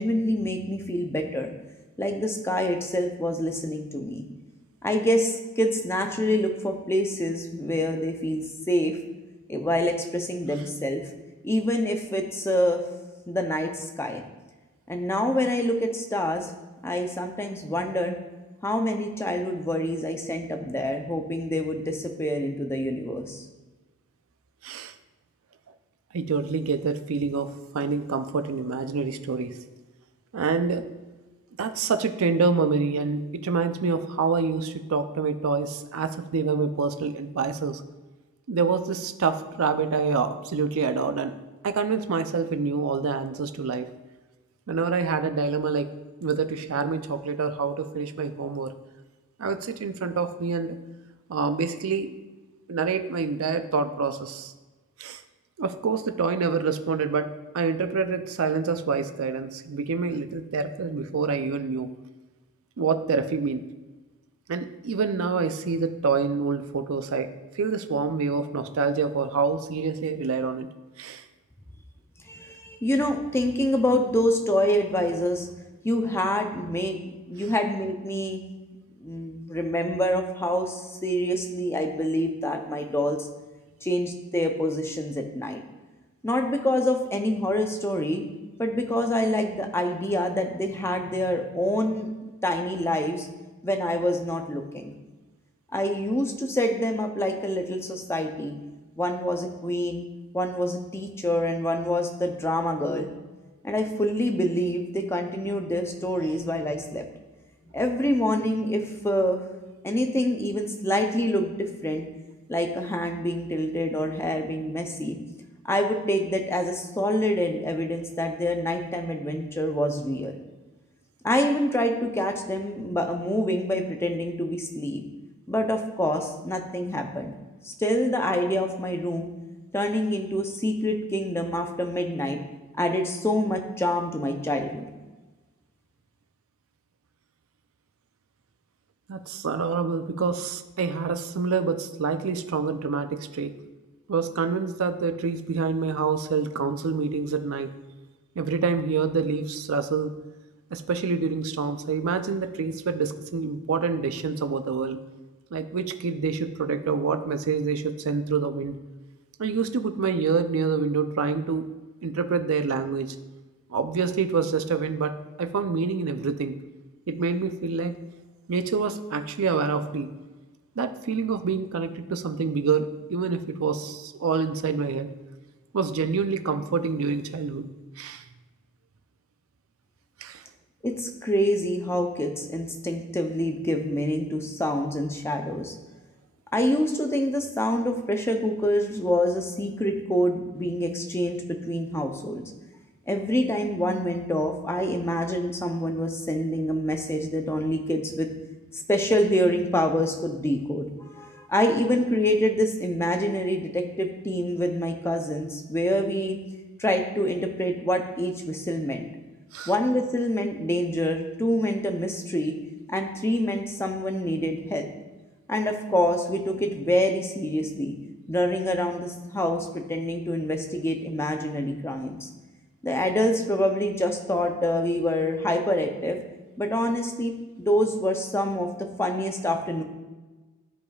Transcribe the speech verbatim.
genuinely make me feel better, like the sky itself was listening to me. I guess kids naturally look for places where they feel safe while expressing themselves, even if it's uh, the night sky. And now, when I look at stars, I sometimes wonder how many childhood worries I sent up there, hoping they would disappear into the universe. I totally get that feeling of finding comfort in imaginary stories. And that's such a tender memory, and it reminds me of how I used to talk to my toys as if they were my personal advisors. There was this stuffed rabbit I absolutely adored, and I convinced myself it knew all the answers to life. Whenever I had a dilemma like whether to share my chocolate or how to finish my homework, I would sit in front of me and uh, basically narrate my entire thought process. Of course, the toy never responded, but I interpreted silence as wise guidance. It became a little therapist before I even knew what therapy meant. And even now, I see the toy in old photos. I feel this warm wave of nostalgia for how seriously I relied on it. You know, thinking about those toy advisors, you had made you had made me mm, remember of how seriously I believed that my dolls changed their positions at night. Not because of any horror story, but because I liked the idea that they had their own tiny lives when I was not looking. I used to set them up like a little society. One was a queen, one was a teacher, and one was the drama girl. And I fully believed they continued their stories while I slept. Every morning, if uh, anything even slightly looked different, like a hand being tilted or hair being messy, I would take that as a solid ed- evidence that their nighttime adventure was real. I even tried to catch them by moving by pretending to be asleep, but of course, nothing happened. Still, the idea of my room turning into a secret kingdom after midnight added so much charm to my childhood. That's adorable because I had a similar but slightly stronger dramatic streak. I was convinced that the trees behind my house held council meetings at night. Every time I heard the leaves rustle, especially during storms, I imagined the trees were discussing important decisions about the world, like which kid they should protect or what message they should send through the wind. I used to put my ear near the window trying to interpret their language. Obviously, it was just a wind, but I found meaning in everything. It made me feel like nature was actually aware of me. That feeling of being connected to something bigger, even if it was all inside my head, was genuinely comforting during childhood. It's crazy how kids instinctively give meaning to sounds and shadows. I used to think the sound of pressure cookers was a secret code being exchanged between households. Every time one went off, I imagined someone was sending a message that only kids with special hearing powers could decode. I even created this imaginary detective team with my cousins where we tried to interpret what each whistle meant. One whistle meant danger, two meant a mystery, and three meant someone needed help. And of course, we took it very seriously, running around this house pretending to investigate imaginary crimes. The adults probably just thought uh, we were hyperactive, but honestly, those were some of the funniest afternoons.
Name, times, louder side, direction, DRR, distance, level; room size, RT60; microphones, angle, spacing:
voice 1, 0.0-1.5 2.0-4.2 4.8-9.0 9.5-11.0 11.4-12.8 13.3-14.2 14.9-16.5 16.8-18.2 18.6-23.5 72.3-75.5 75.8-78.4 79.0-83.3 83.8-85.6 86.2-88.2 88.6-92.1 92.4-93.3 93.6-94.9 95.7-98.6 99.0-100.0 100.3-103.1 103.6-107.1 107.7-109.4 109.8-112.1 112.5-115.2 115.6-120.3 121.2-125.0 125.5-127.3 127.6-129.3 129.7-132.4 132.8-134.9 180.8-185.7 186.5-192.4 193.1-198.3 198.7-206.4 206.8-209.1 209.7-212.6 212.9-214.9 215.5-217.9 218.3-222.3 222.8-226.2 226.6-228.7 229.0-229.8, equal, 10° left, 4 dB, 0.6 m, -26 dB
voice 2, 24.6-24.9 26.1-29.5 30.3-30.8 31.6-37.8 38.5-41.3 41.6-43.9 44.7-45.9 46.2-48.7 49.4-50.8 51.3-52.1 52.7-54.5 55.0-55.2 55.6-57.3 57.5-61.9 62.8-63.7 64.5-67.3 67.5-70.7 71.0-71.2 139.1-143.5 144.1-147.7 148.4-150.1 150.7-155.0 155.5-158.8 159.4-161.7 162.0-163.2 163.7-165.1 165.4-166.6 167.1-168.0 168.5-170.1 170.8-175.1 175.7-177.7 178.0-178.2 180.2-180.4 209.5-209.7, right 5 dB, 80° right, 11 dB, 0.5 m, -26 dB
13.0 x 4.9 x 2.4 m, 1.2 s
head